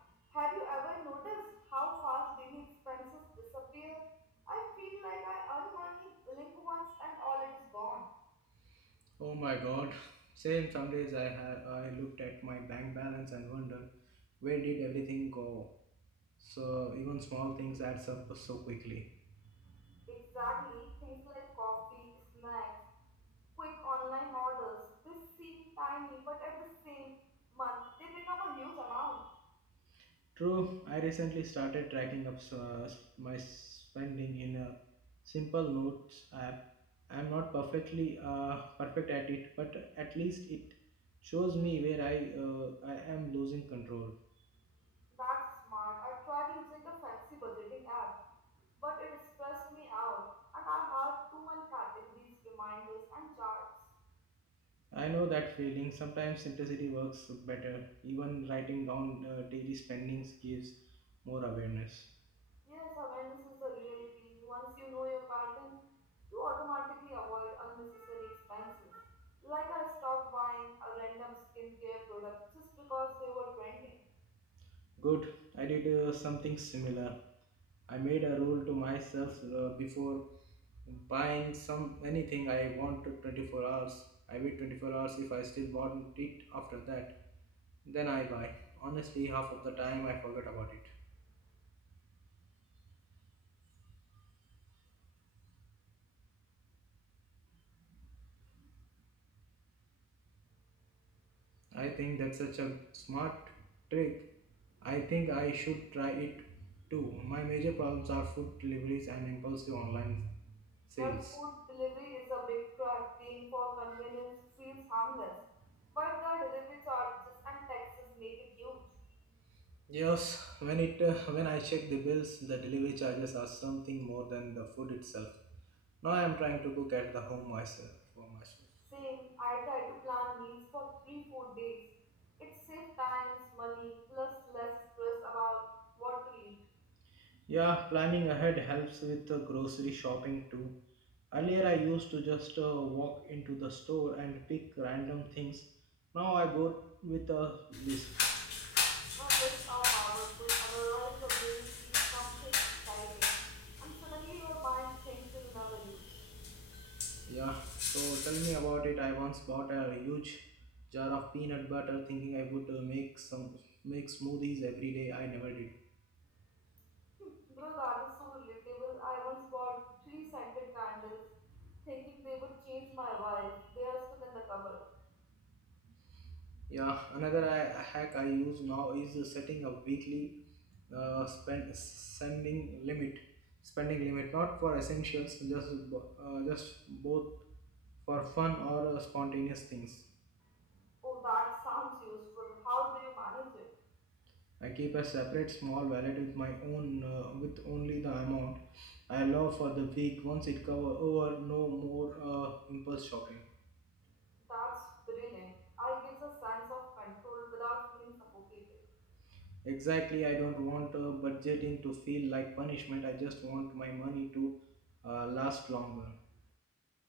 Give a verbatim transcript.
Have you ever noticed how fast daily expenses disappear? I feel like I earn money, blink once, and all it is gone. Oh my god. Same, some days I have I looked at my bank balance and wondered where did everything go? So even small things adds up so quickly. Exactly, things like coffee, snacks, quick online orders. They seem tiny, but at the same month, they become a huge amount. True, I recently started tracking up uh, my spending in a simple notes app. I'm not perfectly uh, perfect at it, but at least it shows me where I uh, I am losing control. That's smart. I tried using a fancy budgeting app, but it stressed me out, and I had too many categories, reminders, and charts. I know that feeling. Sometimes simplicity works better. Even writing down uh, daily spendings gives more awareness. Yes, awareness is the real key. Once you know your pattern, you automatically avoid unnecessary expenses. Like I stopped buying a random skincare product just because they were trending. Good. I did uh, something similar. I made a rule to myself uh, before buying some anything I want to twenty-four hours. I wait twenty-four hours if I still want it after that. Then I buy. Honestly, half of the time I forget about it. I think that's such a smart trick. I think I should try it too. My major problems are food deliveries and impulsive online That sales. food delivery is a big trap. Paying for convenience feels harmless, but the delivery charges and taxes make it huge. Yes, when it uh, when I check the bills, the delivery charges are something more than the food itself. Now I am trying to cook at the home myself for myself. Same, I try to plan meals for three four days. It saves times, money, plus less stress about what to eat. Yeah, planning ahead helps with the grocery shopping too. Earlier I used to just uh, walk into the store and pick random things. Now I go with a list. Now lists are powerful. Otherwise, the brain sees something exciting, and suddenly you are buying things you never use. Yeah, so tell me about it. I once bought a huge jar of peanut butter thinking I would uh, make some make smoothies every day. I never did. Bro, that is so relatable. I once bought three scented candles thinking they would change my vibe. They are still in the cupboard. Yeah, another I- hack I use now is uh, setting a weekly uh, spend sending limit, spending limit, not for essentials, just bo- uh, just both for fun or uh, spontaneous things. Oh, that sounds useful. How do you manage it? I keep a separate small wallet with my own uh, with only the amount I allow for the week. Once it cover over, no more uh, impulse shopping. That's brilliant. I gives a sense of control without feeling suffocated. Exactly, I don't want uh, budgeting to feel like punishment. I just want my money to uh, last longer.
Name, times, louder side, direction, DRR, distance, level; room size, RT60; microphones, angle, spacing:
voice 1, 0.3-4.1 4.5-8.1 20.1-22.8 23.6-27.1 27.5-29.2 45.2-48.2 48.8-50.3 50.5-53.7 62.7-65.8 66.3-68.9 69.4-73.9 111.0-115.4 116.0-118.8 128.9-131.8 132.4-135.7 136.0-136.5 149.2-152.6 152.9-153.3 153.8-156.0 167.2-171.3 171.9-174.8 191.0-193.7 204.5-208.8, equal, 10° right, -4 dB, 0.6 m, -41 dB
voice 2, 9.2-10.1 10.4-13.9 14.4-15.7 16.4-19.0 30.4-34.7 35.3-36.6 37.1-40.6 41.2-44.1 54.9-60.6 61.3-62.0 68.9-69.0 75.0-77.1 77.9-80.2 80.9-84.0 84.3-87.0 87.9-90.7 101.7-103.3 103.9-104.2 104.8-106.4 106.9-110.3 111.0-111.2 119.9-125.3 126.0-127.9 128.2-128.5 137.5-140.7 141.3-145.6 146.1-146.8 147.0-148.0 157.3-160.4 160.9-163.5 163.8-165.7 176.7-180.3 180.9-183.1 183.8-187.3 188.1-190.0 194.6-203.4 209.6-214.5 215.0-216.1, right 5 dB, 65° right, 3 dB, 0.3 m, -37 dB
sound 1, 147.7-158.5, left 4 dB, 50° left, 0.4 m, -38 dB
3.0 x 2.4 x 3.1 m, 0.75 s
head